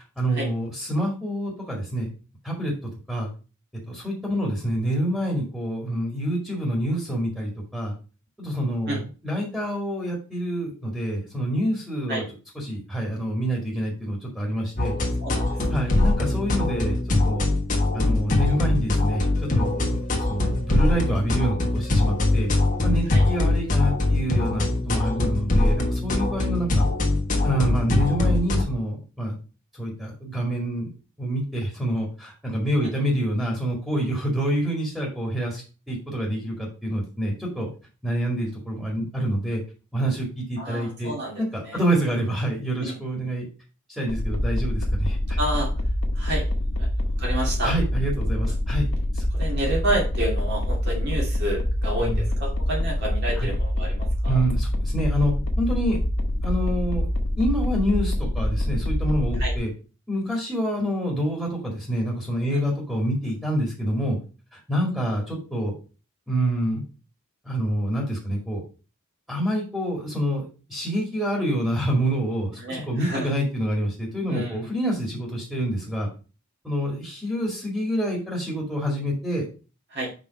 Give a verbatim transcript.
あはい。の、スマホとかですね、タブレットとか、えっと、そういったものをですね、寝る前にこう、うん、YouTube のニュースを見たりとか、ちょっとそうん。の、ライターをやっているので、そのニュースをちょはい。少し、はい、あの、見ないといけないっていうのもちょっとありまして、そうなんですね。はい、なんかそういうので、ちょっと、あの、寝る前にですね、ちょっと、その、ブルーライトを浴びるようなことをしてしまって、ま、寝つはい。きが悪いかなっていうようなこともあるので、なんかそういう場合のなんか、ああ、ま、寝る前にその、ま、そういった画面を見て、その、なんか目をうん。痛めるようなその行為をどういう風にしたらこう減らしていくことができるかっていうのをですね、ちょっと悩んでいるところもあるあるので、お話を聞いていただああ、そういて、なんでなんかアドすね。バイスがあれば、はい、よろしくうん。お願いしたいんですけど、大丈夫ですかね？はい。ああ、はい、あ、分かりました。はい、ありがとうございます。はい。そこで寝る前っていうのは、ほんとにニュースが多いんですか？他になんか見られてはい。るものがありますか？うん、そうですね。あの、ほんとに、あの、今はニュースとかですね、そういったものが多はい。くて、昔はあの、動画とかですね、なんかその映うん。画とかを見ていたんですけども、なんかちょっと、うーん、あの、なんていうんすかね、こう、あまりこう、その、刺激があるようなものを少しね。こう見たくないっていうのがありまして、というのもこう、フうん。リーランスで仕事をしてるんですが、その、昼過ぎぐらいから仕事を始めてはい。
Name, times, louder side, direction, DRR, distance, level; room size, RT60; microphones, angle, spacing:
voice 1, 0.2-2.1 2.4-2.7 3.1-3.3 3.9-7.9 8.4-12.2 12.5-14.9 15.7-17.5 17.9-22.5 22.8-26.9 27.4-29.4 29.8-30.9 31.2-37.7 38.0-39.6 39.9-43.4 43.9-45.4 47.6-48.9 49.1-49.2 52.0-52.2 53.4-53.5 54.3-56.0 56.4-57.1 57.4-59.7 60.1-64.2 64.5-65.7 66.3-66.8 67.4-68.6 69.3-76.1 76.6-79.4, equal, ahead, -3 dB, 2.2 m, -27 dB
sound 1, 14.8-28.6, left 2 dB, 35° left, 1.3 m, -22 dB
voice 2, 15.2-16.1 23.1-23.2 32.8-32.9 40.6-41.8 42.8-43.0 45.4-45.7 46.1-46.5 46.8-46.9 47.2-47.7 49.3-54.4 59.4-59.5 62.5-62.6 72.6-73.3 74.3-74.6 79.9-80.1, right 1 dB, 50° right, -3 dB, 2.4 m, -30 dB
sound 2, 44.1-59.6, left 1 dB, 75° left, 1.3 m, -25 dB
5.3 x 5.3 x 5.2 m, 0.34 s
head